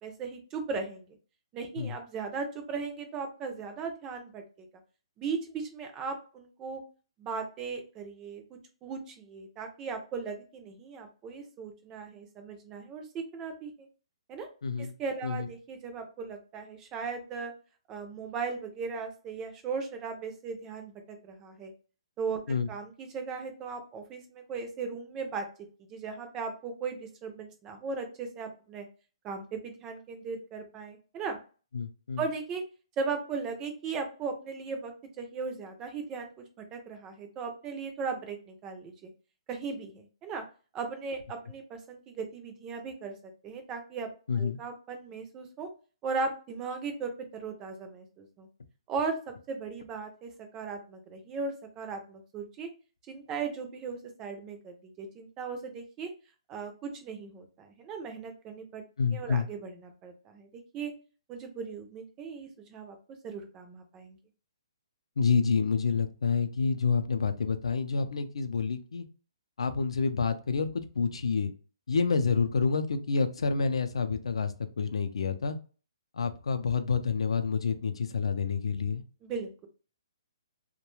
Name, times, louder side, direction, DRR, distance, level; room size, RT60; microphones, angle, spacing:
voice 1, 0.0-1.1 1.5-4.4 5.2-6.8 7.2-8.4 8.8-13.9 14.3-14.5 15.0-17.5 17.9-21.7 22.2-22.4 22.7-25.5 25.9-28.8 29.2-31.4 32.2-32.6 33.0-39.1 39.5-40.4 40.7-43.1 43.4-44.1 44.4-45.7 46.0-48.5 48.9-49.2 49.5-52.7 53.1-56.1 56.5-58.8 59.1-60.5 60.7-60.9 61.3-63.0 63.2-64.2 79.2-79.7, right 5 dB, 15° right, 6 dB, 0.3 m, -37 dB
voice 2, 14.6-14.9 15.2-15.5 22.5-22.7 31.7-32.2 44.3-44.6 59.0-59.5 65.2-69.1 69.6-71.5 71.9-75.6 76.1-79.0, left 5 dB, 85° left, 9 dB, 0.4 m, -28 dB
2.3 x 2.2 x 3.0 m, 0.36 s
hypercardioid pair, 170°, 3 cm